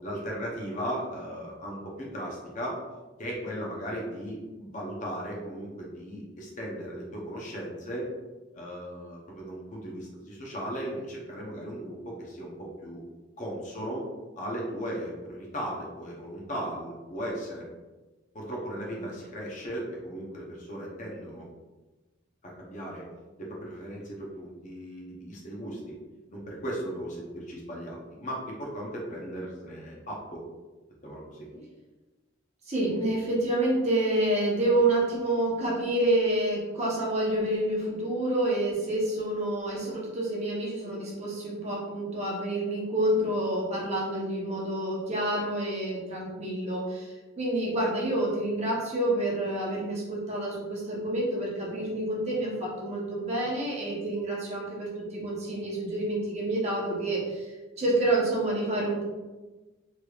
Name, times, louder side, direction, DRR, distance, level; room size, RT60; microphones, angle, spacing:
voice 1, 0.0-2.8 3.2-8.1 8.5-13.0 13.4-14.1 14.4-17.7 18.3-21.5 22.4-23.0 23.4-26.0 26.3-30.4 31.0-31.5, equal, 35° left, -3 dB, 0.6 m, -37 dB
voice 2, 18.7-19.1 31.5-31.7 32.7-57.5 57.8-59.0, right 1 dB, 30° right, -5 dB, 0.8 m, -28 dB
3.2 x 3.0 x 2.3 m, 1.2 s
head